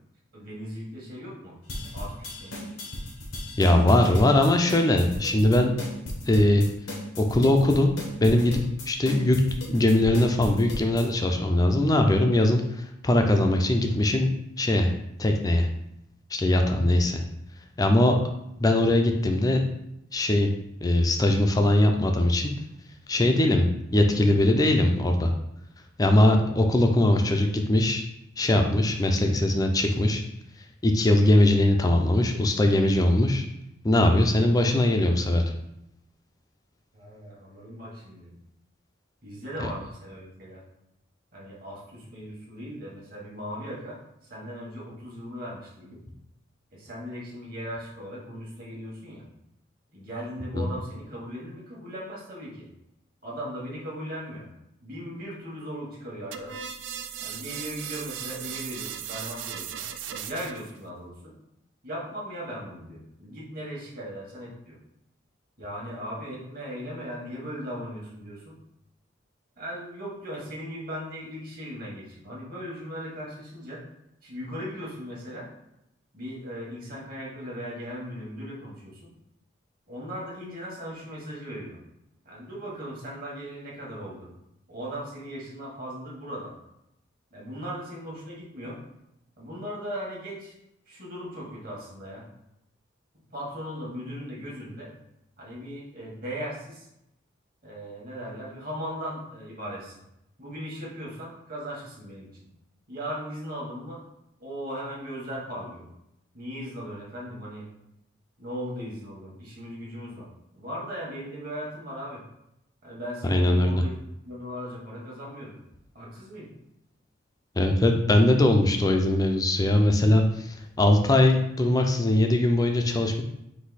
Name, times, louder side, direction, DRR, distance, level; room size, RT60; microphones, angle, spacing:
voice 1, 0.3-1.6 1.9-2.8 36.9-38.4 39.2-40.6 41.3-46.0 46.7-49.3 49.9-52.7 53.2-54.5 54.8-56.7 57.2-59.8 60.1-61.3 61.8-64.8 65.6-68.6 69.6-73.8 74.2-75.5 76.1-79.1 79.9-81.8 82.2-84.3 84.7-86.5 87.3-88.8 89.4-90.5 90.9-92.2 93.3-94.9 95.4-96.9 97.6-99.9 100.4-102.4 102.9-104.0 104.4-105.9 106.3-107.7 108.4-110.3 110.5-112.2 112.8-113.9 114.2-115.5 115.9-116.5, equal, 50° right, -4 dB, 1.3 m, -38 dB
sound 1, 1.7-11.0, left 1 dB, 90° left, 1.0 m, -36 dB
voice 2, 3.6-5.7 6.3-6.6 7.2-7.9 8.2-9.4 9.7-14.9 15.2-15.7 16.3-17.2 17.8-18.2 18.6-19.6 20.1-20.5 20.8-22.5 23.1-25.3 26.0-28.0 28.4-30.2 30.8-33.4 33.8-35.4 50.5-50.6 113.2-113.8 117.6-123.2, left 1 dB, 20° left, 4 dB, 0.4 m, -21 dB
sound 2, 56.3-60.7, right 9 dB, 70° right, 0.3 m, -37 dB
4.1 x 2.7 x 4.0 m, 0.83 s
head